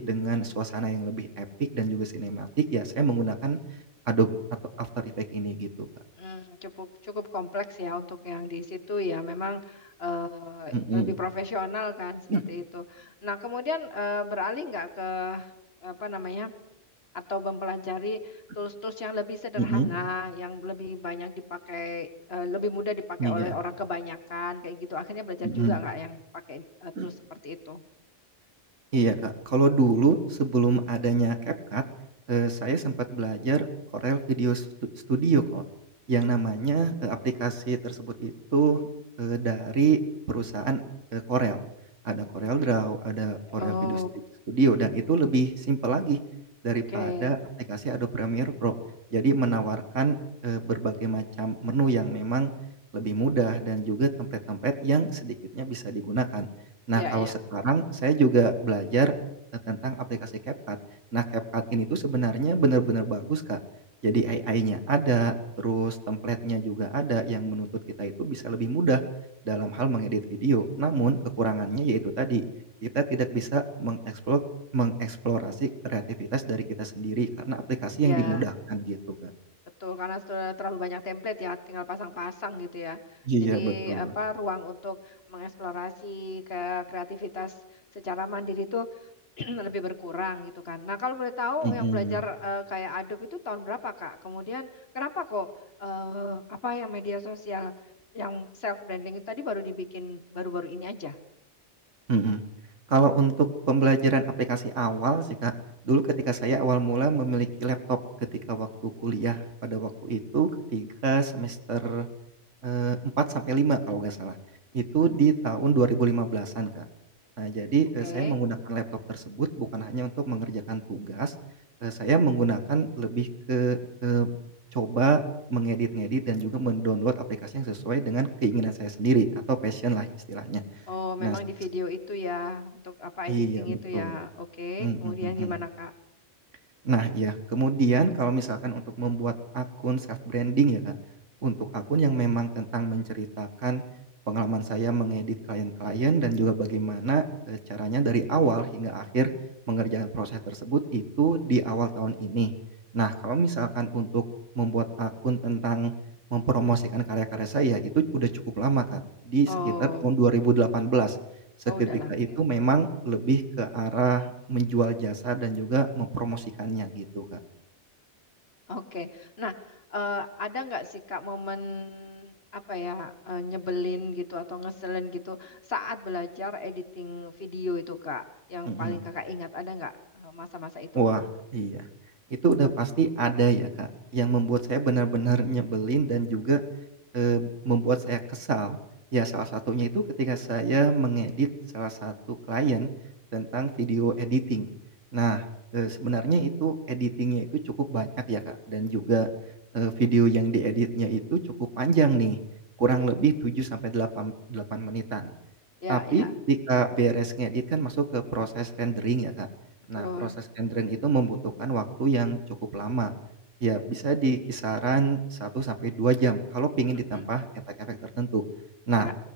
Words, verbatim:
dengan suasana yang lebih epik dan juga sinematik, ya saya menggunakan Adobe atau After Effects ini gitu, Kak. Mmm, cukup cukup kompleks ya untuk yang di situ ya memang, eee, lebih Mhm. profesional kan seperti itu. Nah kemudian, eee, beralih nggak ke apa namanya, atau mempelajari tools-tools yang lebih Mhm. sederhana, yang lebih banyak dipakai, eee, lebih mudah dipakai oleh Iya. orang kebanyakan kayak gitu, akhirnya belajar juga Mhm. nggak yang pakai, eee, tools seperti itu? Iya, Kak. Kalau dulu sebelum adanya CapCut, eee, saya sempat belajar Corel Video Stu Studio kok, yang namanya, eee, aplikasi tersebut itu, eee, dari perusahaan, eee, Corel. Ada Corel Draw, ada Corel Video Stu Oh. Studio dan itu lebih simpel lagi daripada Oke. aplikasi Adobe Premiere Pro. Jadi menawarkan, eee, berbagai macam menu yang memang lebih mudah dan juga template-template yang sedikitnya bisa digunakan. Nah, Iya kalau iya. sekarang saya juga belajar, eee, tentang aplikasi CapCut. Nah, CapCut ini tuh sebenarnya benar-benar bagus, Kak. Jadi AI-nya ada, terus template-nya juga ada yang menuntut kita itu bisa lebih mudah dalam hal mengedit video. Namun kekurangannya yaitu tadi, kita tidak bisa mengeksplor mengeksplorasi kreativitas dari kita sendiri karena aplikasi yang Iya. dimudahkan gitu, Kak. Betul, karena sudah terlalu banyak template ya, tinggal pasang-pasang gitu ya. Iya, Jadi betul. apa, ruang untuk mengeksplorasi ke kreativitas secara mandiri itu lebih berkurang gitu kan. Nah kalau boleh tahu yang belajar, Mhm. eee, kayak Adobe itu tahun berapa, Kak? Kemudian kenapa kok, eee, apa yang media sosial yang self branding itu tadi baru dibikin baru-baru ini aja? Mhm. Kalau untuk pembelajaran aplikasi awal sih, Kak, dulu ketika saya awal mula memiliki laptop ketika waktu kuliah, pada waktu itu ketika semester, eee, empat sampai lima kalau nggak salah. Itu di tahun dua ribu lima belasan, Kak. Nah jadi, eee, saya Oke. menggunakan laptop tersebut bukan hanya untuk mengerjakan tugas, eee, saya menggunakan lebih ke, eee, coba mengedit-ngedit dan juga mendownload aplikasi yang sesuai dengan keinginan saya sendiri atau passion lah istilahnya. Oh Nah memang di video itu ya, untuk apa, Iya editing itu betul, ya. Oke, mhm kemudian gimana, mhm. Kak? Nah iya, kemudian kalau misalkan untuk membuat akun self branding ya, Kak, untuk akun yang memang tentang menceritakan pengalaman saya mengedit klien-klien dan juga bagaimana, eee, caranya dari awal hingga akhir mengerjakan proses tersebut itu di awal tahun ini. Nah kalau misalkan untuk membuat akun tentang mempromosikan karya-karya saya itu udah cukup lama, Kak, di sekitar tahun Oh. dua ribu delapan belas. Oh udah Seketika lama itu ya. memang lebih ke arah menjual jasa dan juga mempromosikannya gitu, Kak. Oke. Nah, eee, ada nggak sih Kak momen, apa ya, eee, nyebelin gitu atau ngeselin gitu saat belajar editing video itu Kak, yang paling Mhm. Kakak ingat, ada nggak, eee, masa-masa itu? Wah, iya. Itu udah pasti ada ya, Kak, yang membuat saya benar-benar nyebelin dan juga, eee, membuat saya kesal. Ya salah satunya itu ketika saya mengedit salah satu klien tentang video editing. Nah, eee, sebenarnya itu editing-nya itu cukup banyak ya, Kak, dan juga, eee, video yang dieditnya itu cukup panjang nih, kurang lebih tujuh sampai delapan delapan menitan. Ya ya. Tapi ketika beres ngedit kan masuk ke proses rendering ya, Kak. Nah, Betul. proses rendering itu membutuhkan waktu yang cukup lama, ya bisa di kisaran satu sampai dua jam kalau pengen Mhm. ditambah efek-efek tertentu. Ya. Nah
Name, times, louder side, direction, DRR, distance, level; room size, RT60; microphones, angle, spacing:
voice 1, 0.0-1.5 1.7-3.6 4.1-4.3 4.8-5.9 10.7-11.1 12.3-12.4 19.6-19.9 23.2-23.5 25.4-25.8 27.0-27.1 28.9-31.8 32.3-33.7 33.9-34.7 35.1-35.6 36.1-38.8 39.2-40.0 40.3-40.8 41.1-41.6 42.0-44.0 44.5-46.2 46.6-47.4 47.7-48.7 49.1-50.2 50.4-52.5 52.9-56.5 56.9-59.1 59.7-60.8 61.1-63.6 64.0-65.4 65.6-67.7 68.0-69.0 69.5-72.4 72.8-74.4 74.7-79.3 83.3-84.1 91.6-92.2 102.1-102.4 102.9-105.5 105.8-108.0 108.5-112.1 112.6-114.4 114.7-116.9 117.4-121.3 121.8-124.3 124.7-125.2 125.5-130.6 131.2-131.4 133.3-134.2 134.8-135.5 136.8-140.9 141.4-143.8 144.3-149.3 149.7-152.5 152.9-154.2 154.6-155.9 156.3-159.5 160.0-161.2 161.8-167.4 178.7-179.0 180.9-181.3 181.5-181.9 182.4-186.6 187.1-188.8 189.1-191.5 191.7-192.9 193.3-194.7 195.1-195.4 195.7-197.5 197.8-199.3 199.7-201.4 201.8-202.4 202.8-205.3 205.9-209.5 209.9-210.3 210.6-212.4 212.7-213.1 213.6-218.4 218.9-219.1, right 4 dB, 90° right, 9 dB, 2.2 m, -26 dB
voice 2, 6.2-12.2 12.5-15.5 15.8-16.5 17.1-26.2 26.5-27.8 43.5-44.1 46.9-47.4 56.9-57.3 78.0-78.4 79.8-83.0 83.4-87.5 88.0-88.9 89.4-95.5 95.8-97.7 98.1-101.2 118.0-118.4 130.9-135.9 159.5-160.1 161.7-162.2 168.7-178.2 178.5-181.0 205.8-206.3 209.9-210.4 216.9-217.4 218.9-219.1, left 3 dB, 55° left, 10 dB, 1.8 m, -33 dB
21.0 x 18.5 x 8.0 m, 0.79 s
omnidirectional pair, 1.2 m